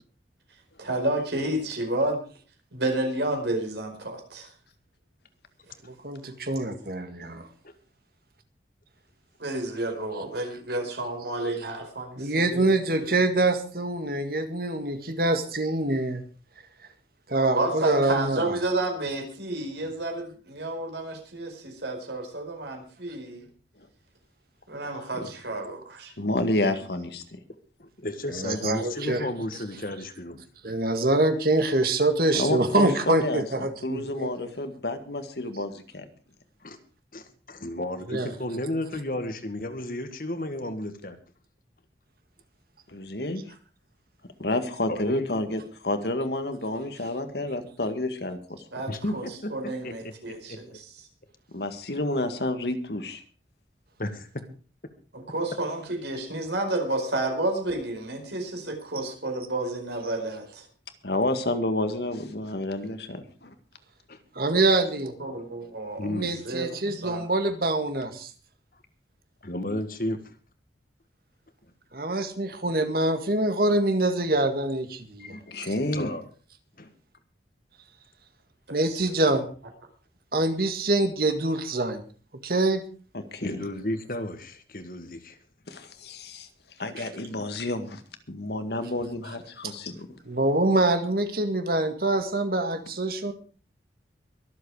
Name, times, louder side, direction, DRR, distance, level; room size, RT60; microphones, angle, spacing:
voice 1, 0.8-2.3 2.7-4.5 9.4-12.7 17.5-23.5 24.7-26.1 48.7-50.9 55.1-60.6 65.0-67.3 78.7-79.1 79.3-79.4, right 2 dB, 75° right, 3 dB, 4.9 m, -31 dB
voice 2, 5.8-7.5 12.2-16.2 17.3-18.6 28.3-29.3 30.6-34.5 38.1-38.3 64.4-65.1 66.1-68.3 71.9-75.3 78.7-79.5 80.3-82.0 82.4-82.8 87.0-87.1 90.3-93.3, right 2 dB, 55° right, 8 dB, 2.0 m, -25 dB
voice 3, 26.2-27.4 32.3-36.1 42.9-43.4 44.4-48.6 51.5-53.2 61.0-63.5 75.3-76.1 83.3-83.5 85.7-86.5 86.8-88.0 88.3-90.1, left 1 dB, 65° left, 8 dB, 1.9 m, -30 dB
voice 4, 27.8-30.4 36.6-36.8 37.1-41.2 44.9-45.3 48.9-49.5 49.8-50.6 54.0-54.4 64.1-64.2 66.0-66.3 69.4-70.2 75.2-76.2 76.8-76.9 83.4-85.4, left 1 dB, 50° left, 8 dB, 1.9 m, -33 dB
23.5 x 8.1 x 4.9 m, 0.38 s
head